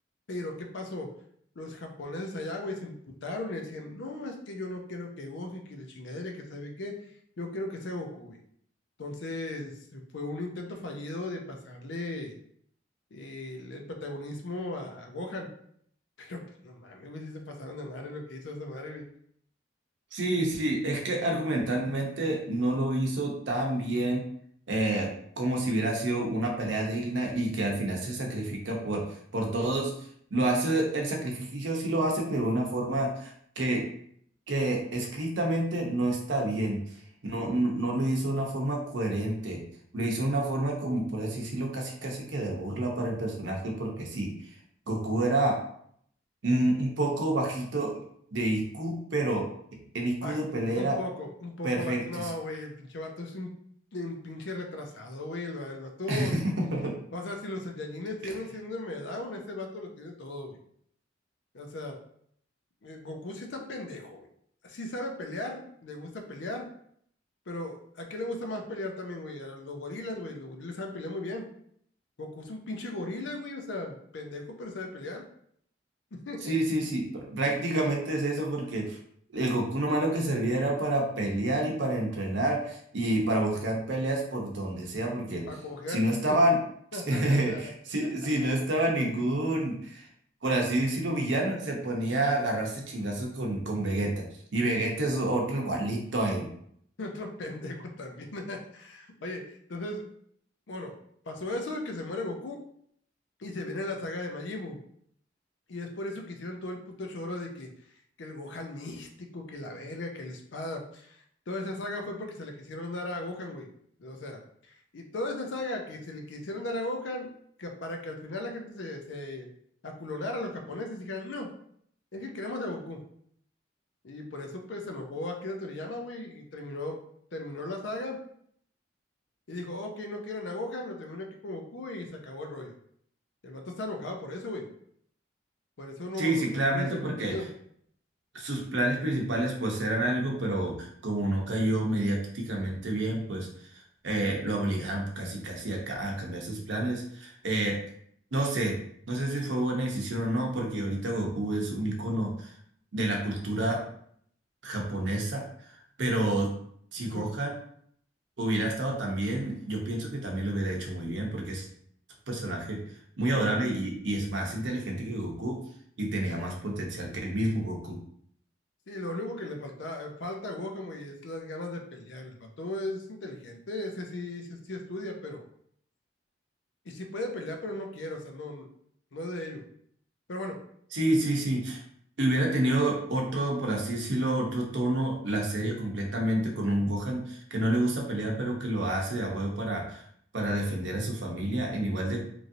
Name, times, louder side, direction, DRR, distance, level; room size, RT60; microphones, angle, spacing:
voice 1, 0.3-1.1 1.6-2.9 3.2-7.0 7.4-8.4 9.0-12.3 13.1-15.5 16.2-19.1 50.2-53.5 53.9-56.3 57.1-60.6 61.5-62.0 62.8-64.3 64.6-66.7 67.5-71.5 72.2-75.2 76.1-76.5 85.3-86.0 86.3-86.4 86.9-87.7 88.4-88.6 89.0-89.3 97.0-100.1 100.7-101.0 101.3-102.6 103.4-104.8 105.7-107.7 108.2-113.7 114.0-114.4 114.9-117.3 117.6-119.5 119.8-121.5 122.1-123.0 124.0-127.0 127.3-128.2 129.5-132.7 133.4-134.7 135.8-137.5 157.0-157.3 168.9-175.4 176.9-178.7 179.1-179.6 180.3-180.6, left 2 dB, 70° left, 3 dB, 0.5 m, -37 dB
voice 2, 20.1-24.2 24.7-25.1 25.4-29.0 29.3-29.9 30.3-33.8 34.5-36.8 37.2-39.6 39.9-44.3 44.9-45.6 46.4-48.0 48.3-49.4 49.9-51.0 51.6-52.3 56.1-56.4 56.7-56.9 76.4-78.8 79.3-85.5 85.9-86.6 86.9-90.0 90.4-94.2 94.5-96.5 136.2-137.3 138.3-143.5 144.0-147.8 148.3-148.8 149.1-152.5 152.9-153.8 154.6-155.4 156.0-156.5 156.9-157.5 158.4-161.7 162.3-162.8 163.2-165.6 166.0-168.0 180.9-181.8 182.2-190.0 190.3-192.2, right 1 dB, 75° right, 0 dB, 0.7 m, -29 dB
3.1 x 2.6 x 2.6 m, 0.66 s
head